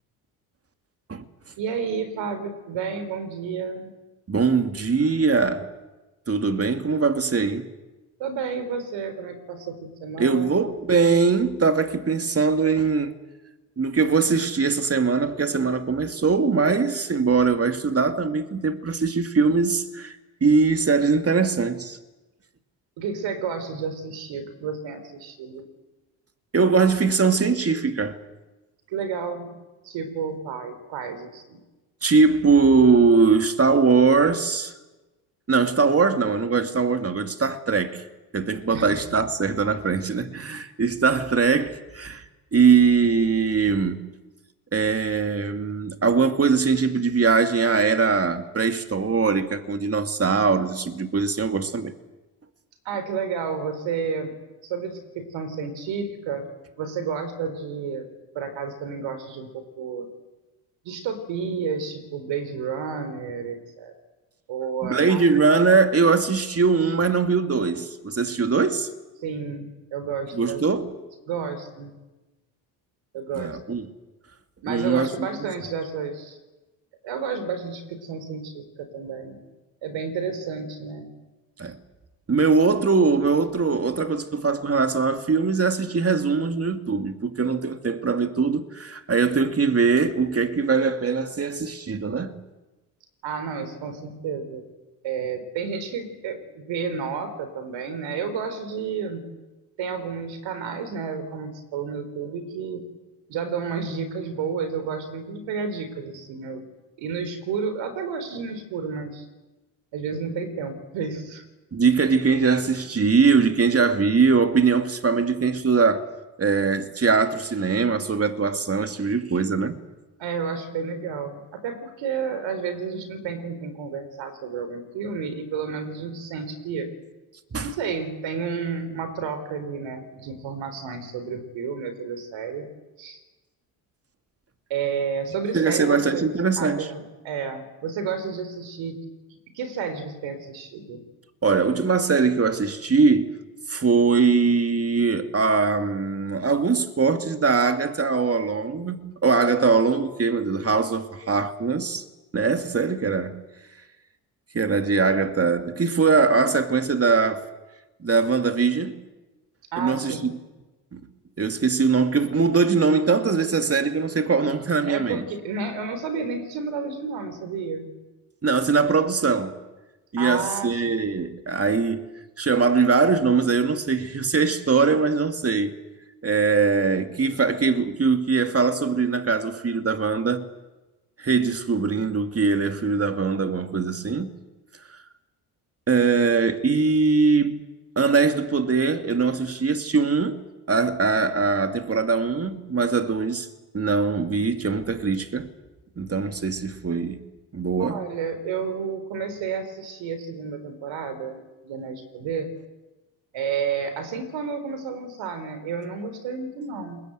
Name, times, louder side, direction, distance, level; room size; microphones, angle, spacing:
voice 1, 1.6-3.9 8.2-10.5 23.0-25.7 28.9-29.5 29.8-31.6 38.7-39.1 52.8-54.3 54.6-56.5 56.8-58.1 58.3-60.1 60.8-63.9 64.5-65.2 69.2-70.9 71.3-71.9 73.1-73.6 74.6-76.4 77.0-79.4 79.8-81.1 81.6-81.7 93.2-94.7 95.0-99.2 99.8-102.8 103.3-106.7 107.0-109.2 109.9-111.4 120.2-126.9 127.6-132.7 133.0-133.2 134.7-136.3 136.6-139.0 139.5-141.0 159.7-160.2 164.9-167.9 170.2-171.0 197.8-202.5 203.3-207.0, right 6 dB, 70° right, 4.2 m, -31 dB
voice 2, 4.3-5.7 6.3-7.7 10.2-13.1 13.8-22.0 26.5-28.2 32.0-34.7 35.5-38.0 38.3-42.2 42.5-44.1 44.7-51.9 64.8-68.9 70.3-70.9 73.3-73.8 74.7-75.1 81.6-81.7 82.3-92.4 111.7-116.1 116.4-119.8 127.5-127.7 135.5-136.9 141.4-143.4 143.7-152.0 152.3-153.4 154.5-157.4 158.0-159.0 159.8-160.2 160.9-161.0 161.4-165.2 168.4-169.6 170.1-172.1 172.4-175.7 176.2-180.4 181.2-184.3 185.9-187.6 188.0-190.4 190.7-193.5 193.7-195.5 196.0-197.3 197.5-198.0, right 5 dB, 30° right, 2.7 m, -21 dB
27.5 x 21.5 x 8.1 m
supercardioid pair, 65°, 46 cm